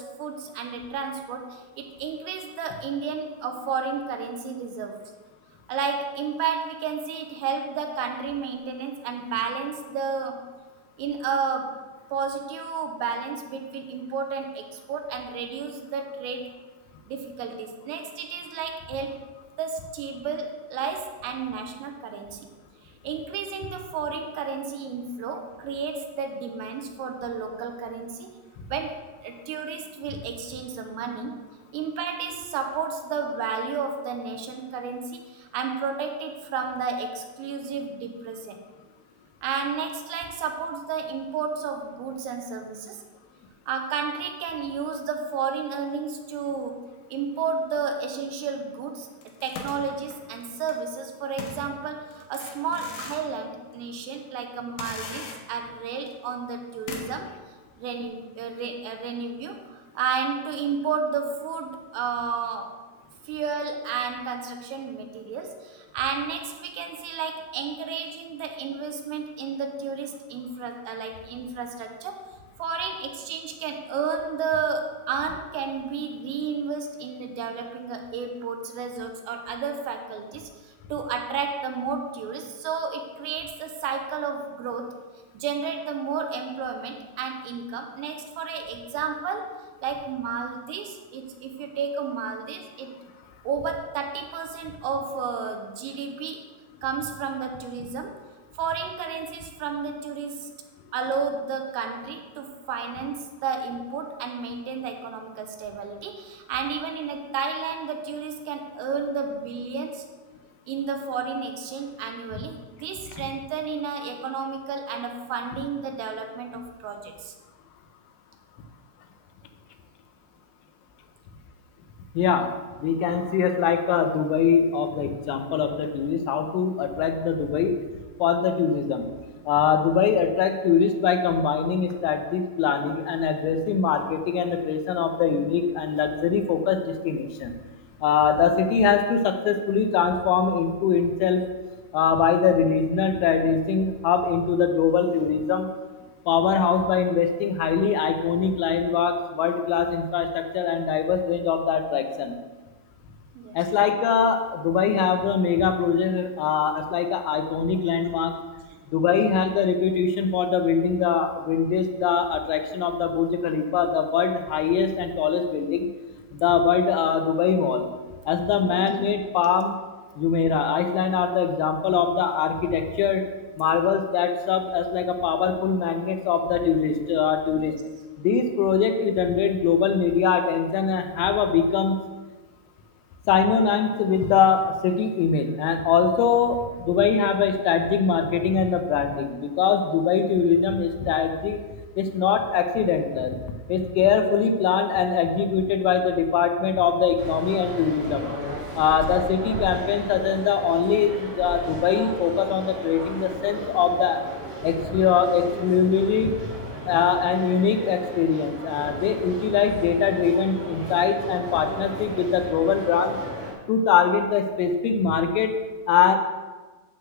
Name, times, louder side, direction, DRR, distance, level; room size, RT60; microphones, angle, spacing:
voice 1, 0.0-5.0 5.7-10.4 11.0-11.8 12.1-16.5 17.1-19.1 19.6-22.5 23.0-28.4 28.7-31.4 31.7-38.6 39.4-43.0 43.7-49.1 49.4-57.4 57.8-62.8 63.3-72.2 72.6-84.9 85.3-89.5 89.8-92.9 93.5-96.4 96.8-98.2 98.6-100.5 100.9-110.1 110.7-117.4 153.4-153.6 168.6-168.8 177.6-177.8 198.8-199.0, right 6 dB, 85° right, 5 dB, 3.6 m, -32 dB
sound 1, 49.2-50.8 51.4-53.3 53.7-53.8 54.8-55.7 56.1-56.2 56.9-57.3, left 4 dB, 70° left, 2.5 m, -39 dB
voice 2, 122.2-122.5 122.8-127.8 128.2-129.1 129.5-137.5 138.0-141.5 141.9-145.7 146.3-152.4 153.6-158.4 158.9-165.9 166.3-167.9 168.3-169.8 170.2-173.2 173.6-177.7 178.2-182.0 183.3-191.6 192.0-198.3 198.8-204.2 204.6-206.5 206.8-213.2 213.7-215.5 215.9-216.2, left 7 dB, 90° left, 7 dB, 3.5 m, -22 dB
sound 2, 197.2-213.5, right 1 dB, 30° right, 1.4 m, -35 dB
11.5 x 3.9 x 7.7 m, 1.3 s
omnidirectional pair, 5.8 m